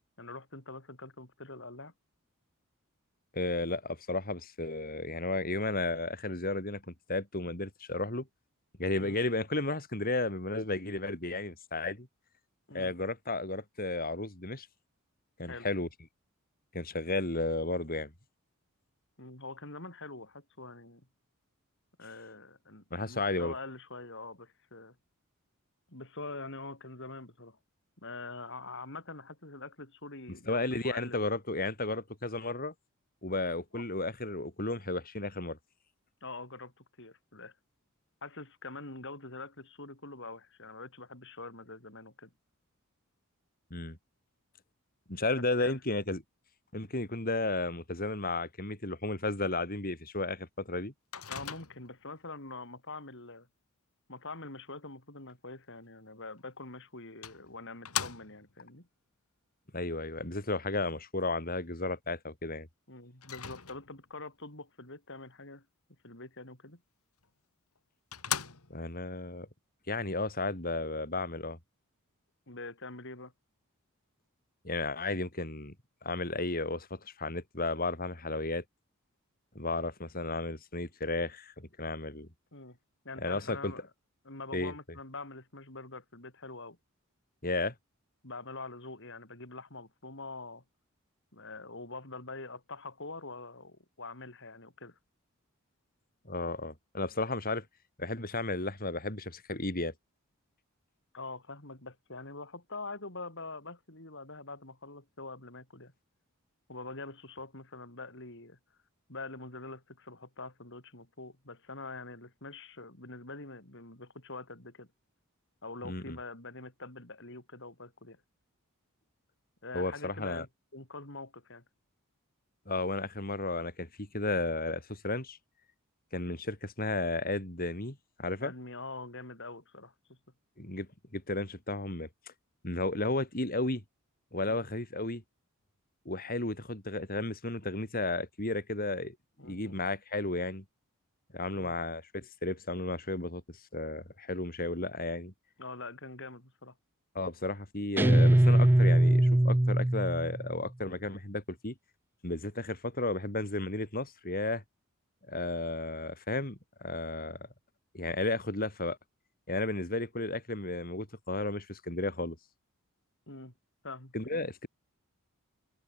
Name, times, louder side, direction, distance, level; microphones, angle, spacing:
voice 1, 0.2-1.9 9.0-9.2 12.7-12.9 15.5-15.7 19.2-21.1 22.0-24.9 25.9-27.6 28.0-31.2 33.7-33.8 36.2-36.7 37.0-37.5 38.2-42.3 45.3-45.8 51.3-53.5 54.1-58.9 62.9-65.6 66.0-66.8 72.5-73.3 82.5-82.8 83.0-83.9 84.2-86.8 88.2-90.6 91.3-95.0 101.1-105.9 106.7-108.6 109.1-114.9 115.6-118.2 119.6-121.6 128.4-130.2 139.4-139.8 141.5-141.7 145.6-146.7 163.3-163.5 163.8-164.1, left 3 dB, 55° left, 6.8 m, -44 dB
voice 2, 3.3-6.8 7.1-8.3 8.8-12.1 12.7-14.7 15.4-15.9 16.7-18.1 22.9-23.5 30.5-32.7 33.2-35.6 43.7-44.0 45.1-46.2 46.7-50.9 59.7-62.7 68.7-69.5 69.9-71.6 74.6-75.7 76.0-78.6 79.6-82.3 83.2-83.7 84.5-84.7 87.4-87.7 96.3-97.7 98.0-99.9 115.8-116.2 119.7-120.5 122.7-125.4 126.1-128.5 130.6-130.9 131.1-132.1 132.6-133.8 134.3-135.2 136.1-139.2 139.4-140.6 141.3-143.4 143.7-145.3 147.2-151.7 152.2-154.6 155.3-157.4 157.9-159.0 159.5-162.4 164.1-164.7, left 2 dB, 40° left, 5.5 m, -33 dB
Microwave oven, 51.1-52.0 56.4-56.5 57.2-58.6 63.2-64.1 67.2-67.3 67.7-67.8 68.1-69.0, left 9 dB, 80° left, 2.7 m, -38 dB
Guitar, 148.0-150.6, right 1 dB, 10° right, 0.4 m, -22 dB
head